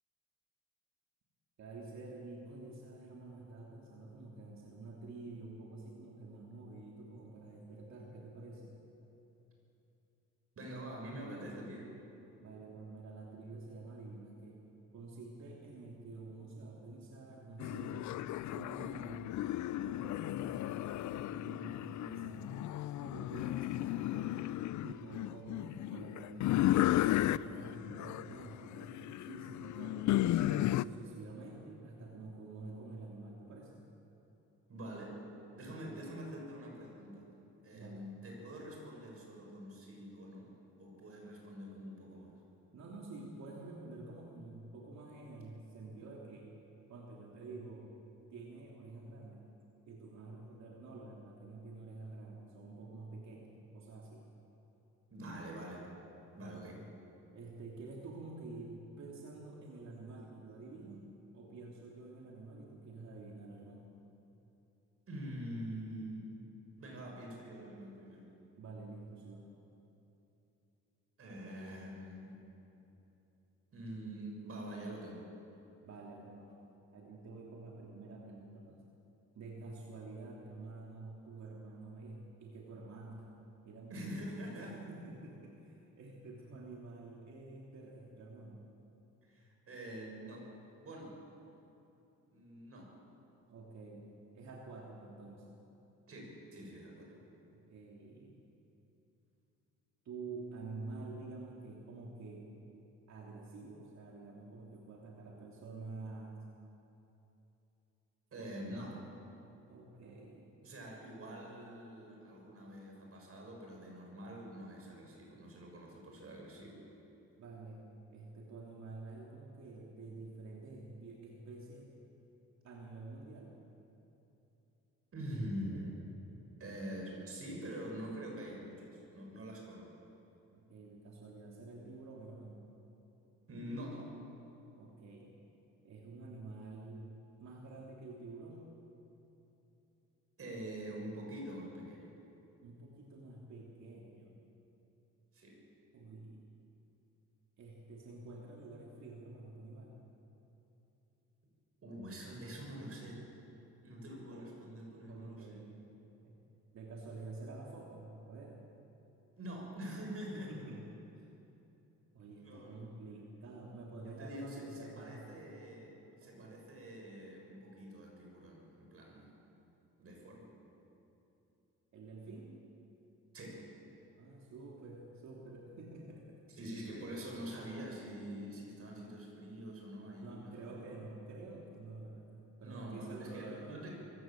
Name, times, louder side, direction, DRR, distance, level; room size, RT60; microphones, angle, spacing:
voice 1, 1.6-8.8 12.4-14.6 14.9-18.1 18.5-19.3 19.8-22.6 23.0-26.9 27.3-30.1 30.4-33.8 35.7-35.9 37.7-38.0 42.7-46.5 46.9-47.9 48.3-49.4 49.9-54.2 56.4-56.7 57.3-61.0 61.3-63.9 68.6-69.5 75.8-76.5 76.9-78.8 79.3-83.2 83.6-84.2 84.5-88.6 93.5-94.0 94.3-95.5 97.5-98.4 100.0-102.5 103.1-106.4 109.7-110.5 117.4-121.9 122.6-123.5 130.5-132.6 134.7-135.4 135.8-137.1 137.4-138.7 142.6-144.3 145.9-146.4 147.6-150.0 154.3-154.5 155.1-155.9 156.2-156.4 156.7-158.6 160.3-161.3 162.1-165.4 166.2-166.6 171.9-172.6 174.1-176.4 180.2-183.8, right 3 dB, 65° right, -2 dB, 3.0 m, -49 dB
voice 2, 10.6-11.9 34.7-35.2 35.6-37.3 37.6-40.5 40.8-42.4 55.1-55.9 56.3-56.8 65.1-66.3 66.8-68.3 71.2-72.4 73.7-75.2 83.9-84.7 89.2-90.5 90.8-91.2 92.3-92.9 96.1-97.3 108.3-109.0 110.6-116.8 125.1-125.9 126.6-129.9 133.5-134.1 140.4-142.1 145.3-145.6 151.8-153.2 153.8-155.6 159.4-160.6 162.4-162.8 164.0-166.0 166.2-169.3 170.0-170.5 173.3-173.7 176.5-180.7 182.6-184.0, right 1 dB, 50° right, 0 dB, 7.0 m, -45 dB
sound 1, 17.6-30.8, left 14 dB, 70° left, 0.5 m, -34 dB
23.5 x 16.5 x 7.8 m, 2.9 s
cardioid pair, 90°, 30 cm